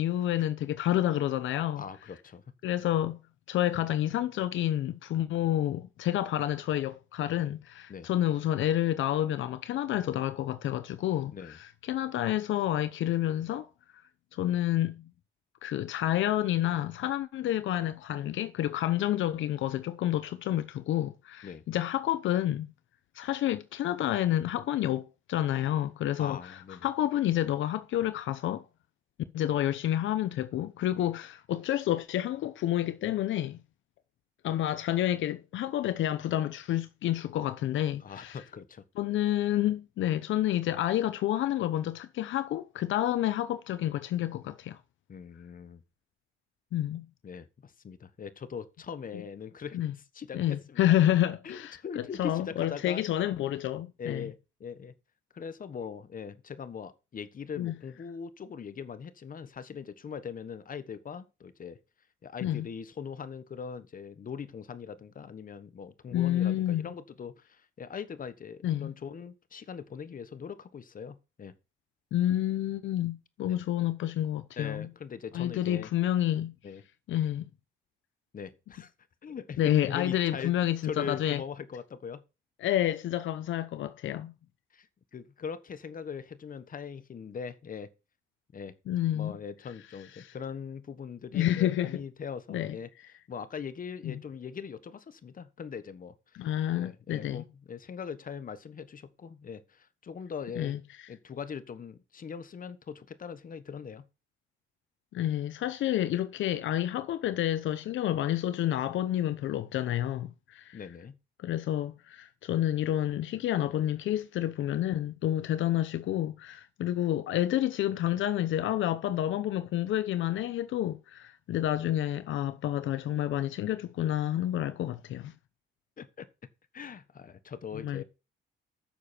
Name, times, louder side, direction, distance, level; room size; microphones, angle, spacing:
voice 1, 0.0-1.8 2.6-3.2 3.5-13.7 13.9-14.0 14.3-15.1 15.6-22.7 23.1-28.6 29.3-33.6 34.4-38.4 39.0-44.8 46.7-47.0 49.7-49.9 50.3-54.3 57.6-57.7 62.4-62.7 66.1-66.9 68.6-68.9 72.1-74.9 75.3-76.5 77.1-77.4 79.6-81.4 82.6-84.3 88.9-89.4 90.2-90.3 91.3-92.0 92.5-92.8 94.0-94.2 96.4-97.4 100.6-100.8 105.1-110.8 111.4-125.3 127.7-128.0, left 12 dB, 75° left, 0.8 m, -29 dB
voice 2, 1.7-2.4 7.9-8.1 11.3-11.6 21.4-21.6 26.2-26.9 38.0-38.8 45.1-45.8 47.2-49.8 50.1-50.8 51.4-53.0 54.0-54.9 55.3-61.8 62.2-71.5 73.5-73.6 74.6-75.9 76.6-76.8 78.3-78.9 79.2-80.5 80.8-82.2 84.7-84.9 85.1-87.9 88.5-88.8 89.1-92.9 93.3-96.5 96.7-100.7 101.1-104.1 110.7-111.2 126.0-126.3 126.7-128.0, left 6 dB, 45° left, 1.3 m, -41 dB
10.5 x 6.8 x 4.4 m
cardioid pair, 90°, 20 cm